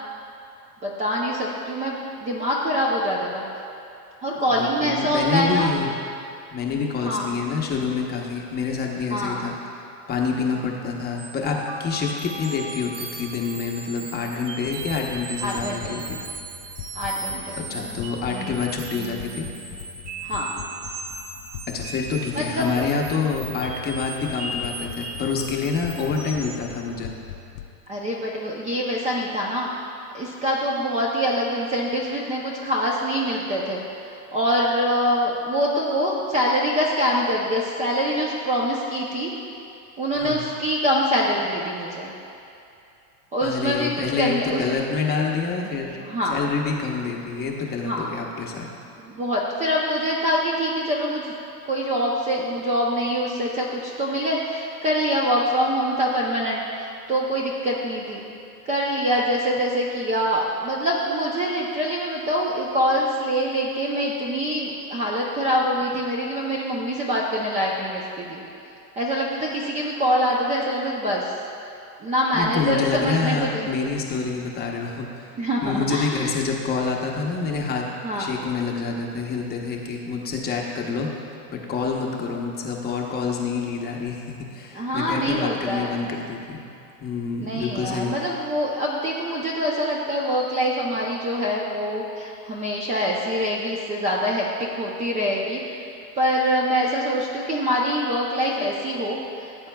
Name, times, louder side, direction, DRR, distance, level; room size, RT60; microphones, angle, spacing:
voice 1, 0.8-3.4 4.2-5.7 6.9-7.3 9.1-9.5 15.4-16.0 16.9-17.6 20.2-20.5 22.3-22.9 27.9-29.7 30.1-39.3 40.0-42.1 43.3-44.7 45.6-46.4 47.8-48.1 49.0-51.3 51.6-58.2 58.7-68.4 69.0-71.3 71.6-71.7 72.0-73.7 75.4-76.3 78.0-78.3 84.7-86.1 87.4-95.9 96.2-99.7, equal, 15° right, -3 dB, 0.6 m, -25 dB
voice 2, 4.5-5.9 6.5-9.8 10.1-16.2 17.5-19.5 21.7-27.1 40.1-40.5 43.4-48.7 72.3-75.3 75.6-77.8 78.1-81.1 81.5-84.2 84.5-86.6 87.0-88.2, left 5 dB, 20° left, 0 dB, 0.9 m, -27 dB
sound 1, 11.2-26.7, right 3 dB, 35° right, 1.0 m, -37 dB
sound 2, 14.8-27.8, left 11 dB, 85° left, 0.7 m, -41 dB
16.5 x 8.2 x 2.3 m, 2.7 s
supercardioid pair, 140°, 48 cm